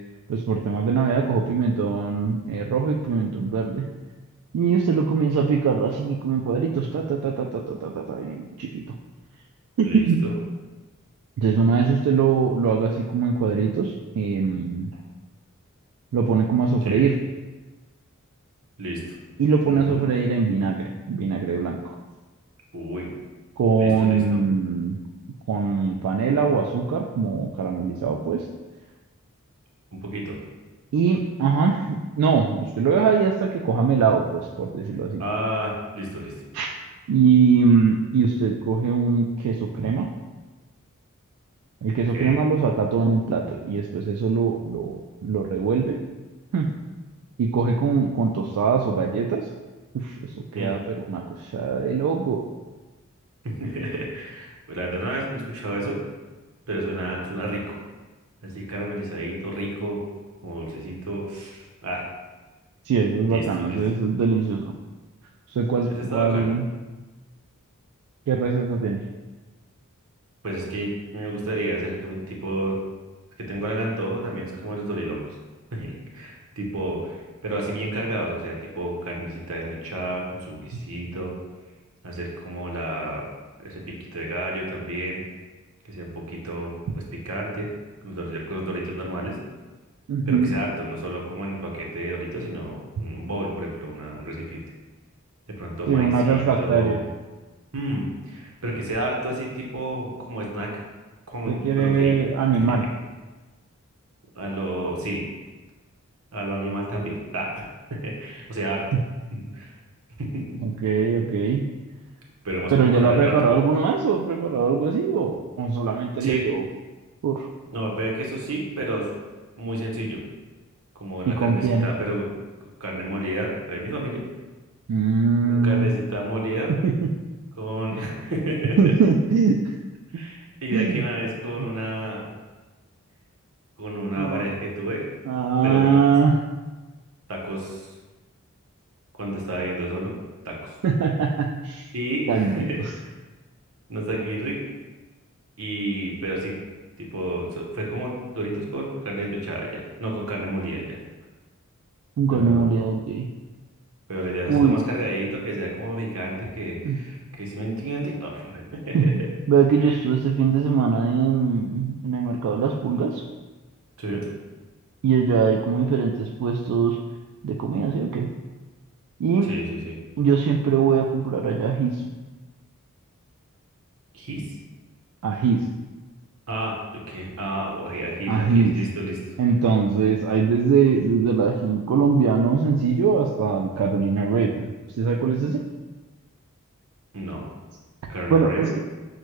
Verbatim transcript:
pues por temas de Navidad cojo pimentón eh, rojo y pimentón verde. Y usted lo comienza a picar así como en cuadritos, ta, ta, ta, ta, ta, ta, ta, ta, ta, bien chiquito. Listo. Entonces una vez usted lo, lo haga así como en cuadritos, eh, lo pone como a sofreír. Listo. Y lo pone a sofreír en vinagre, vinagre blanco. Uy. Con, listo, listo. Con panela o azúcar, como caramelizado pues. Un poquito. Y, ajá, no, usted lo deja ahí hasta que coja melado, pues, por decirlo así. Ah, listo, listo. Y, y usted coge un queso crema. El queso okay. crema lo saca todo en un plato y después eso lo, lo, lo revuelve. Y coge con, con tostadas o galletas. Uf, eso queda pero una cosa de loco. Pues la verdad no había escuchado eso, pero suena, suena rico. Así caramelizadito, rico. Como dulcecito. Ah. Sí, es bacano, sí, sí, sí. Es delicioso. ¿Usted cuál es el ¿Qué receta tiene? Pues es que me gustaría hacer un tipo. Es que tengo algo en todo, también es como los dorilocos. Tipo, pero así bien cargado, o sea, tipo carnecita desmechada, con su guisito, hacer como la, ese piquito de gallo también, que sea un poquito pues, picante, hacer con los doritos normales. Pero que sea harto, no solo como en un paquete de doritos, sino un bowl, por ejemplo, una, un recipiente. De pronto, sí, una refractaria. Mm, pero que sea harto así, tipo como snack. Como quiere animal. A lo, sí. A lo animal también. Ah. O sea, harto. Ok, ok. Pero, ¿Pero ya lo ha preparado algo más o preparado algo así o, o solamente sí. Uf. No, pero que eso sí, pero muy sencillo, como la carnecita, pero carne molida, ¿de mi familia? Mm. Carnecita molida, con... y de aquí una vez con una... con una pared que tuve, ah. pero tacos, cuando estaba viendo solo, tacos. Y... no sé qué rico, y... pero sí. Tipo, fue como doritos con carne desmechada ya, no con carne molida ya. Con carne molida, ok. Pero ya es más cargadito, que sea como picante, que, que si me entiende, no. Veo que yo estuve este fin de semana en, en el mercado de las pulgas. Sí. Y allá hay como diferentes puestos de comida, ¿sí o qué? Y sí, sí, sí. Yo siempre voy a comprar allá ajís. ¿Ajís? Ajís. Ah, ok. Ah, voy a aquí. Listo, listo. Entonces, hay desde, desde el ají colombiano sencillo hasta Carolina Red. ¿Usted sabe cuál es ese? No. Carolina bueno, Red.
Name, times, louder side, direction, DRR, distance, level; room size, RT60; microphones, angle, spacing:
voice 1, 0.3-3.9 4.5-9.0 9.8-10.2 11.4-14.9 16.1-17.2 19.4-22.0 23.6-25.0 25.5-28.4 30.9-35.2 36.5-36.7 37.1-40.1 41.8-46.0 46.5-46.7 47.4-49.4 49.9-52.4 62.9-64.7 65.5-66.6 68.3-69.0 90.1-90.5 95.9-97.0 101.5-102.8 108.9-109.0 110.6-111.7 112.7-116.6 117.2-117.5 121.3-121.9 124.9-125.9 126.8-127.1 127.9-128.1 128.8-129.7 130.1-130.2 130.7-131.0 131.6-131.7 134.2-134.5 135.3-136.4 140.8-141.9 142.3-142.7 152.2-153.3 154.5-154.8 156.9-157.0 158.9-159.1 159.5-163.2 165.0-167.0 167.4-168.3 169.2-169.5 170.2-172.1 175.2-175.7 178.3-178.7 179.4-185.6 188.3-188.7, right 5 dB, 90° right, 1 dB, 0.3 m, -22 dB
voice 2, 9.8-10.4 16.8-17.1 18.8-19.2 19.6-20.1 22.7-23.1 23.8-24.4 29.9-30.4 35.2-36.3 41.9-42.4 50.5-50.7 53.4-56.0 56.7-57.8 58.4-60.0 60.4-62.0 63.3-63.8 65.8-66.5 70.4-72.8 73.4-75.4 75.7-81.3 82.0-83.3 83.6-85.2 85.8-87.7 88.0-89.4 90.3-94.6 95.6-97.1 97.7-100.7 101.3-102.2 102.5-102.8 104.3-105.2 106.3-108.9 109.3-109.7 110.2-110.6 112.4-113.5 116.2-116.4 117.7-119.1 119.6-120.2 120.9-122.3 122.8-124.2 125.5-126.7 127.6-128.9 130.1-132.3 133.8-135.0 135.6-136.1 137.3-137.9 139.2-140.1 140.4-140.7 141.9-143.1 143.9-144.6 145.6-146.6 147.0-151.0 152.3-152.7 154.1-159.3 159.8-159.9 164.0-164.3 169.5-170.0 174.1-174.4 176.5-179.4 187.1-187.5 188.1-188.7, right 1 dB, 70° right, -1 dB, 0.8 m, -30 dB
6.2 x 2.2 x 3.0 m, 1.2 s
head